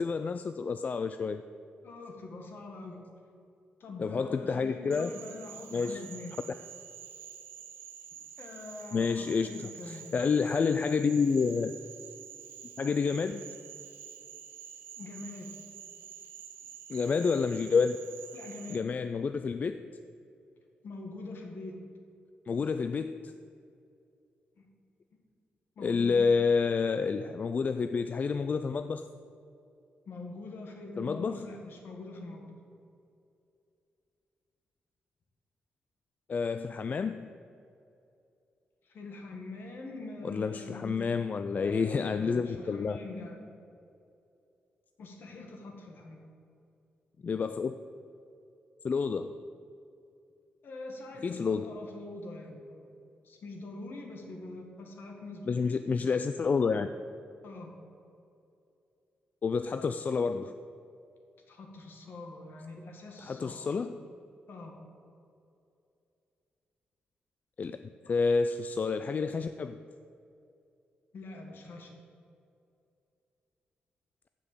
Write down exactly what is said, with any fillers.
تبقى نفسه تبقى صعبة شوية. آه بتبقى صعبة أوي. طب طب حط انت حاجة كده. أنا هحط حاجة ماشي، في حط دماغي. حاجة. آه ماشي قشطة. حطيت أهي. هل هل الحاجة دي الحاجة دي جماد؟ جماد. جماد ولا مش جماد؟ لا جماد. جماد موجودة في البيت. موجودة في البيت. موجودة في البيت. ال موجودة ال- موجودة في البيت. الحاجة دي موجودة في المطبخ. موجودة في في المطبخ. لا مش موجودة في المطبخ. آه في الحمام. في الحمام ولا آه، مش في الحمام ولا ايه؟ لا يعني لا لازم مش في نطلعها. الحمام يعني. مستحيل تتحط في الحمام. بيبقى في أوض- في الأوضة. آه، ساعات أكيد في تتحط الأوضة. اه في الأوضة يعني اه بس مش ضروري، بس بيبقى ساعات ناس مش مش بتحط. مش الأساس في الأوضة يعني. اه وبتتحط في الصالة برضه. تتحط في الصالة، يعني الأساس بتتحط في الصالة. الصالة. اه الأساس في الصالة. الحاجة دي خشب. لا مش خشب.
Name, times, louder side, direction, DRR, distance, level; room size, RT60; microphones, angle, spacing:
voice 1, 0.0-1.4 4.0-5.1 5.7-6.0 8.9-11.7 12.8-13.6 16.9-18.0 18.7-19.9 22.5-23.3 25.8-29.0 31.0-31.5 36.3-37.3 40.2-43.0 47.2-47.7 48.8-49.4 51.2-51.8 55.5-56.9 59.4-60.6 63.2-64.0 67.6-69.8, left 5 dB, 45° left, 10 dB, 0.3 m, -29 dB
voice 2, 1.8-3.0 3.8-6.4 8.4-10.1 15.0-15.5 18.3-18.8 20.8-21.8 24.6-24.7 25.1-25.2 25.8-26.2 30.1-32.5 38.8-41.0 41.5-43.4 45.0-46.3 50.6-52.8 53.2-55.5 55.8-56.1 57.4-57.7 61.5-63.6 64.5-64.8 71.1-71.9, left 2 dB, 65° left, 2 dB, 1.8 m, -44 dB
Frog, 4.9-18.8, right 9 dB, 90° right, 0.9 m, -48 dB
7.6 x 6.8 x 7.1 m, 2.6 s
cardioid pair, 70°, 4 cm